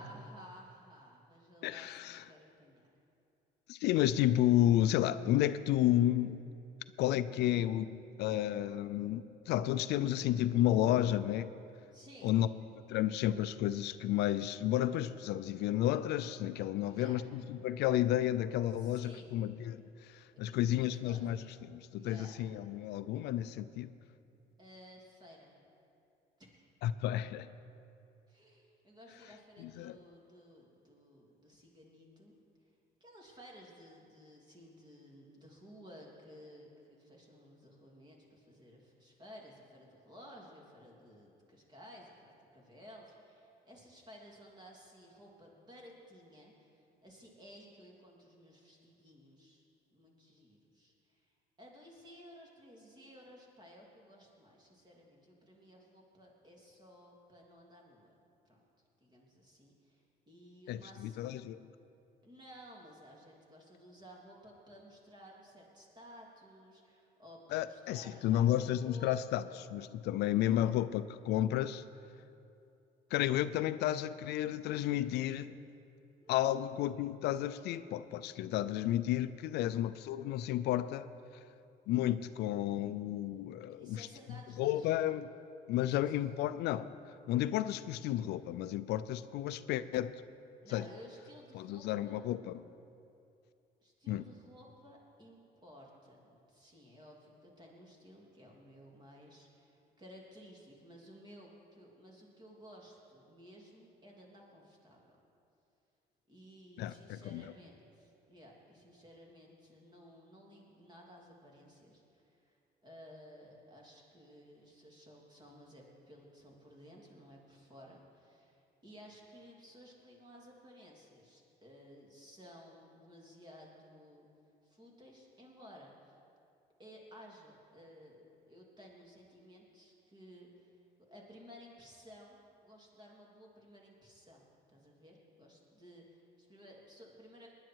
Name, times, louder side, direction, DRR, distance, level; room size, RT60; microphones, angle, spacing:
voice 1, 0.0-2.9 11.9-12.3 16.7-17.2 18.8-19.3 20.4-21.4 21.9-22.4 24.6-25.6 26.4-26.7 28.3-32.3 32.6-32.7 33.0-49.6 49.9-58.1 58.4-58.6 59.0-61.2 62.2-69.7 76.2-76.6 83.7-85.1 85.8-86.2 90.6-92.2 93.8-105.1 106.3-112.6 112.8-124.3 124.6-126.1 126.8-137.5, equal, 25° right, -2 dB, 3.1 m, -56 dB
voice 2, 1.6-2.2 3.7-6.4 7.0-11.5 12.2-12.5 12.9-21.4 21.7-23.9 26.8-27.5 29.6-30.0 60.7-61.6 67.5-69.4 69.7-71.8 73.1-75.5 76.3-81.1 81.9-84.0 84.6-85.3 85.7-86.9 87.3-90.2 90.7-90.8 91.5-92.5 94.1-94.2 106.8-107.4, left 12 dB, 80° left, 13 dB, 0.5 m, -32 dB
20.0 x 10.5 x 4.7 m, 2.6 s
cardioid pair, 110°, 17 cm